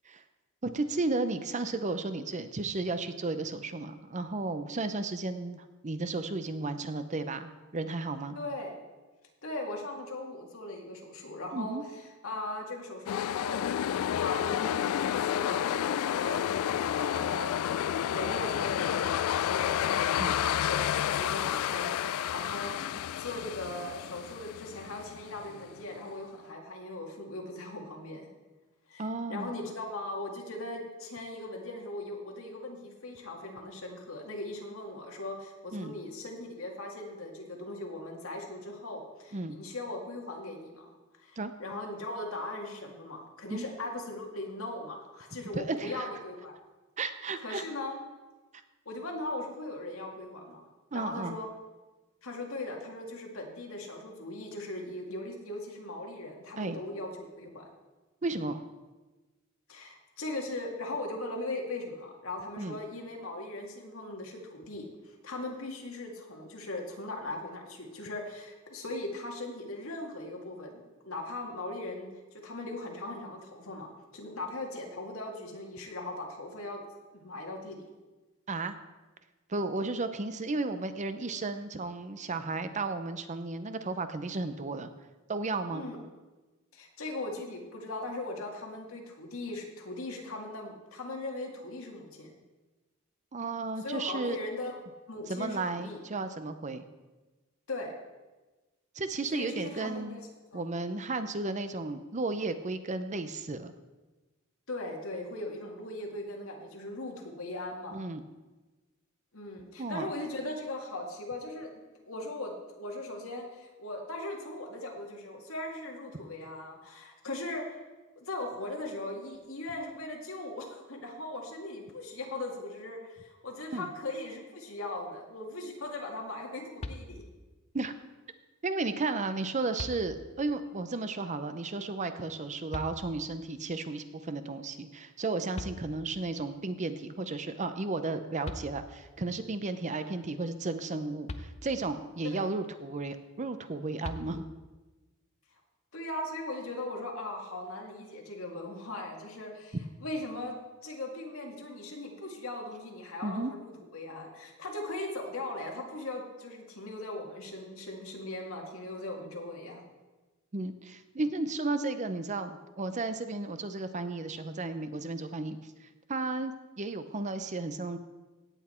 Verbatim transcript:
我就记得你上次跟我说你这就是要去做一个手术嘛，然后算一算时间，你的手术已经完成了，对吧？人还好吗？对，对，我上个周五做了一个手术，然后嗯哼。啊、这个手术之后，啊、我马上就去了这个呃人类的这个嗯呃这个实验室，然后做这个手术的之前还要签一大堆文件，然后我又很害怕，因为我父母又不在我旁边。然后你知哦。道吗？我就觉得签一个文件的时候，我有我对一个问题非常非常的深刻。那个医生问我说：“我从嗯你身体里边发现的这个东西，我们摘除之后，你嗯。需要我归还给你吗？”啊。然后你知道我的答案是什么吗？肯定是 嗯。absolutely no 嘛，就是对。我不要你归还。可是呢，我就问他，我说会有人要归还吗？然后他嗯嗯。说，他说对的，他说就是本地的少数族裔，就是尤尤尤其是毛利人，他们都哎，要求归还。为什么？这个是，然后我就问了为为什么，然后他们说，嗯因为毛利人信奉的是土地，他们必须是从就是从哪儿来回哪儿去，就是所以他身体的任何一个部分，哪怕毛利人就他们留很长很长的头发嘛，就哪怕要剪头发都要举行仪式，然后把头发要埋到地里。啊，不，我是说平时，因为我们人一生从小孩到我们成年，那个头发肯定是很多的，都要吗？嗯，这个我具体不知道，但是我知道他们对土地是土地是他们的，他们认为土地是母亲，哦，就所有毛利人是的母怎么亲是土地。来就要怎么回。对，这其实有点这个是他们的跟我们汉族的那种落叶归根类似了。对对，会有一种落叶归根的感觉，就是入土为安嘛。嗯。嗯，但是我哦。就觉得这个好奇怪，就是我说我我是首先我，但是从我的角度就是，虽然是入土为安啊，可是在我活着的时候，医医院是为了救我，然后我身体里不需要的组织，我觉得它嗯。可以是不需要的，我不需要再把它埋回土地里。因为你看啊，你说的是，因为我这么说好了，你说是外科手术，然后从你身体切除一部分的东西，所以我相信可能是那种病变体，或者是啊，以我的了解了，可能是病变体、癌变体或是增生物，这种也要入土为入土为安吗？对呀，所以我就觉得我说啊，好难理解这个文化呀，就是为什么这个病变，就是你身体不需要的东西，你还要让它入嗯哼。土为安，它就可以走掉了呀，它不需要就是停留在我们身身身边嘛，停留在我们周围呀。嗯，因为说到这个，你知道我在这边我做这个翻译的时候，在美国这边做翻译，他也有碰到一些很像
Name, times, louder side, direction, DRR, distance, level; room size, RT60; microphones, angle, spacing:
voice 1, 0.6-8.4 11.5-11.8 20.2-20.3 29.0-29.5 35.7-35.9 39.3-39.6 41.4-41.5 43.5-43.6 45.5-46.1 47.0-47.6 50.9-51.4 56.6-56.8 58.2-58.6 62.6-62.8 78.5-78.8 79.5-84.9 85.3-85.8 93.3-94.4 95.3-96.8 99.0-100.2 100.5-103.7 107.9-108.2 109.8-110.1 123.7-123.9 127.7-127.9 128.6-144.5 153.2-153.5 160.5-168.0, right 3 dB, 35° right, 10 dB, 0.7 m, -34 dB
voice 2, 8.3-8.8 9.4-11.8 12.2-28.3 28.9-46.6 47.4-48.0 48.9-50.7 50.9-51.5 52.2-57.7 59.7-76.8 77.1-77.8 85.7-86.0 86.7-92.3 93.8-94.7 95.1-96.0 97.7-97.9 99.3-100.7 104.7-108.0 109.3-111.7 112.1-117.8 118.2-127.2 142.2-142.5 145.9-159.8, left 2 dB, 70° left, 1 dB, 2.1 m, -39 dB
sound 1, 13.1-26.0, left 10 dB, 85° left, 0.3 m, -30 dB
sound 2, 126.8-127.6 129.1-129.2 129.8-130.5 132.7-133.5 135.2-135.3 135.5-136.4 138.1-138.2 138.4-139.2 141.3-142.1 144.0-144.8, left 2 dB, 30° left, 0.6 m, -42 dB
17.0 x 8.2 x 4.4 m, 1.2 s
head